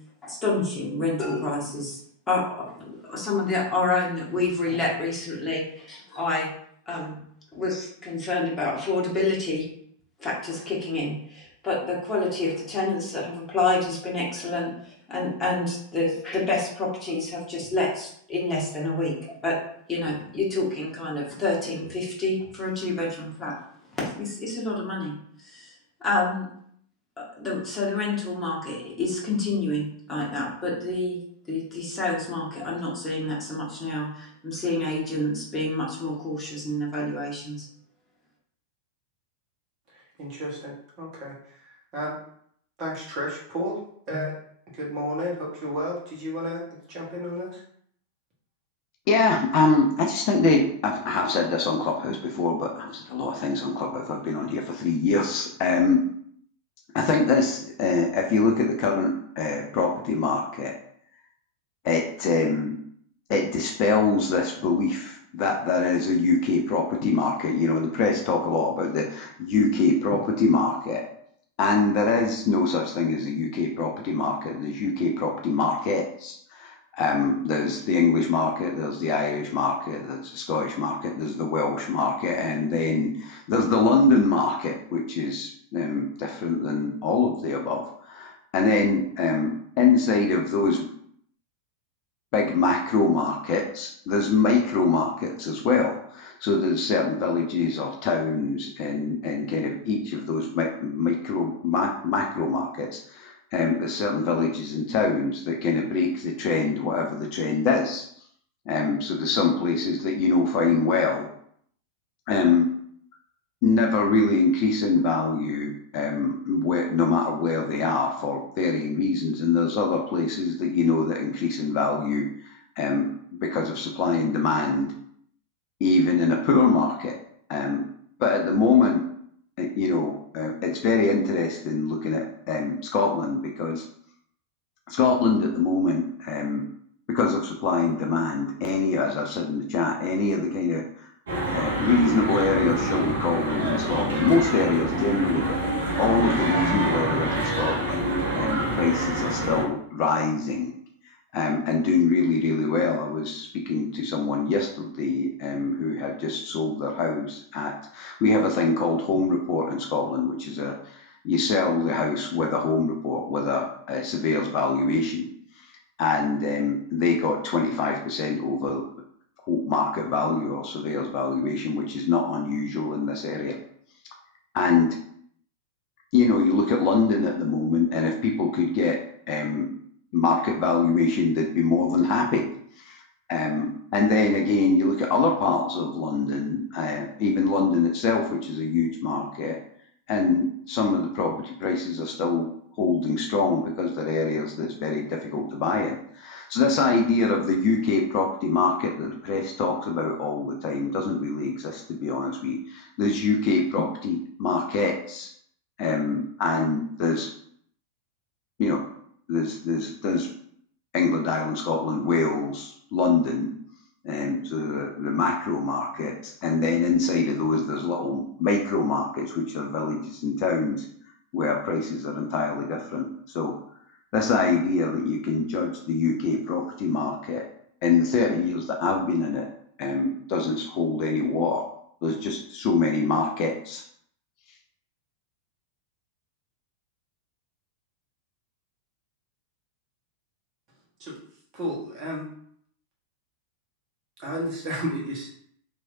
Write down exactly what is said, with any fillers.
astonishing rental prices. Uh, some of the, our own that we've relet recently, I um, was concerned about affordability factors kicking in, but the quality of the tenants that have applied has been excellent, and, and the, the best properties have just let in less than a week. But, you know, you're talking kind of thirteen fifty for a two-bedroom flat. It's, it's a lot of money. Um, the, so the rental market is continuing like that, but the, the, the sales market, I'm not seeing that so much now. I'm seeing agents being much more cautious in their valuations. Interesting. Okay. Um, thanks, Trish. Paul, uh, good morning. Hope you're well. Did you want to jump in on this? Yeah, um, I just think they, I have said this on Clubhouse before, but I've said a lot of things on Clubhouse. I've been on here for three years. Um, I think this, uh, if you look at the current uh, property market, it um, it dispels this belief that there is a U K property market. You know, the press talk a lot about the U K property market, and there is no such thing as a U K property market. There's U K property markets. Um, there's the English market, there's the Irish market, there's the Scottish market, there's the Welsh market, and then there's the London market, which is um, different than all of the above. And then um, inside of those big macro markets, there's micro markets as well. So there's certain villages or towns in, in kind of each of those mi micro ma macro markets. Um, there's certain villages and towns that kind of break the trend, whatever the trend is. Um, so there's some places that you know fine well, um, never really increase in value, um, where, no matter where they are for varying reasons. And there's other places that you know that increase in value um, because of supply and demand, even in a poor market. Um, but at the moment, you know, uh, it's very interesting looking at um, Scotland, because Scotland at the moment, um, because of supply and demand, any, as I've said in the chat, any of the kind of uh, reasonable areas, shall we call them, in Scotland, most areas generally, but all of the reasonable areas in Scotland, um, prices are still rising. Um, and doing really, really well. I was speaking to someone yesterday um, who had just sold their house at, we have a thing called Home Report in Scotland, which is a, you sell the house with a home report, with a, a surveyor's valuation. And um, they got twenty-five percent over quote market value or surveyor's valuation, which is not unusual in this area. And, you know, you look at London at the moment, and if people could get um, market valuation, they'd be more than happy. Um, and then again, you look at other parts of London, uh, even London itself, which is a huge market, and some of the property prices are still holding strong because they're areas that's very difficult to buy in. So this idea of the U K property market that the press talks about all the time doesn't really exist, to be honest with you. There's U K property markets, um, and there's, you know, There's, there's, there's England, Ireland, Scotland, Wales, London, um, so the, the macro markets, and then inside of those there's little micro markets, which are villages and towns where prices are entirely different. So this idea that you can judge the U K property market in the thirty years that I've been in it um, doesn't hold any water. There's just so many markets. So, Paul, um, I understand what you're,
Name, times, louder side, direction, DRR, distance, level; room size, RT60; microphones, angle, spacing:
voice 1, 0.2-2.0 2.3-6.5 6.9-7.2 7.5-9.7 10.2-19.1 19.4-19.6 19.9-23.5 23.9-25.1 25.4-25.7 26.0-26.5 27.2-31.2 31.5-37.7, left 2 dB, 15° left, -6 dB, 1.3 m, -28 dB
voice 2, 39.9-42.2 42.8-43.8 44.1-44.4 44.7-47.6 241.0-241.2 241.5-242.3 244.2-245.3, equal, 35° right, -4 dB, 1.2 m, -32 dB
voice 3, 49.1-56.0 56.9-60.7 61.8-62.8 63.3-71.0 71.6-90.9 92.3-108.0 108.7-111.3 112.3-112.7 113.6-123.1 123.4-124.9 125.8-127.1 127.5-127.8 128.2-129.0 129.6-133.8 134.9-136.6 137.1-140.8 141.5-145.6 146.0-150.7 151.3-165.3 166.0-168.8 169.5-173.6 174.5-174.9 176.1-179.0 179.3-179.7 180.1-182.4 182.8-183.0 183.3-189.6 190.1-192.5 192.8-205.3 205.8-207.3 208.6-208.8 209.3-210.3 210.9-213.5 214.0-220.8 221.3-223.5 224.1-227.4 227.8-229.4 229.8-231.6 232.0-233.8, left 4 dB, 45° left, 2 dB, 0.4 m, -24 dB
sound 1, 141.3-149.6, right 1 dB, 65° right, 0.7 m, -27 dB
3.0 x 2.6 x 2.6 m, 0.64 s
figure-of-eight pair, 90°, 0 cm